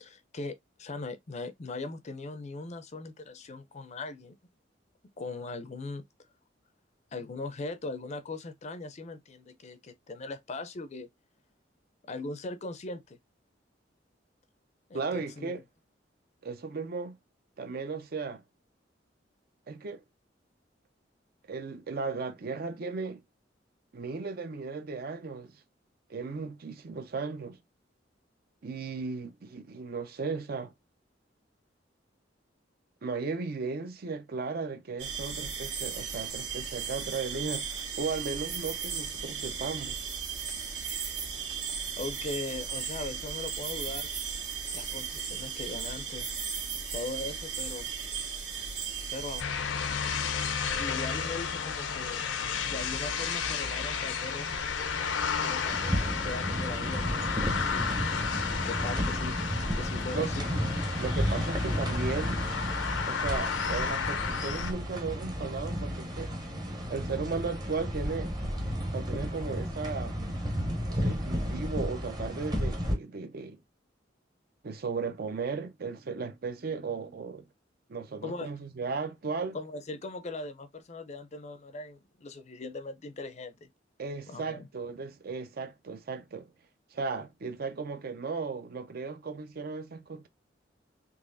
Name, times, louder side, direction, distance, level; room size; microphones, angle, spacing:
voice 1, 0.0-4.4 5.2-6.0 7.1-11.1 12.0-13.2 14.9-15.5 42.0-44.1 44.7-46.3 46.9-47.9 49.1-49.6 50.4-52.3 52.6-54.5 55.4-56.0 56.2-57.9 58.6-59.4 59.8-60.5 78.2-78.5 79.5-83.7 84.3-84.7, left 3 dB, 40° left, 0.5 m, -39 dB
voice 2, 14.9-15.6 16.4-17.2 17.6-18.4 19.7-20.0 21.5-23.2 23.9-25.6 26.1-27.6 28.6-30.7 33.0-37.7 38.0-40.1 60.1-60.3 60.9-62.4 63.1-66.3 66.9-68.3 68.9-70.2 70.9-73.6 74.6-77.5 77.9-79.6 84.0-86.5 86.9-90.3, right 4 dB, 55° right, 0.5 m, -36 dB
sound 1, 35.0-49.4, right 6 dB, 75° right, 1.4 m, -36 dB
sound 2, 49.4-64.7, left 6 dB, 85° left, 0.6 m, -32 dB
sound 3, 55.7-72.9, equal, 20° right, 0.8 m, -32 dB
3.9 x 2.8 x 2.5 m
head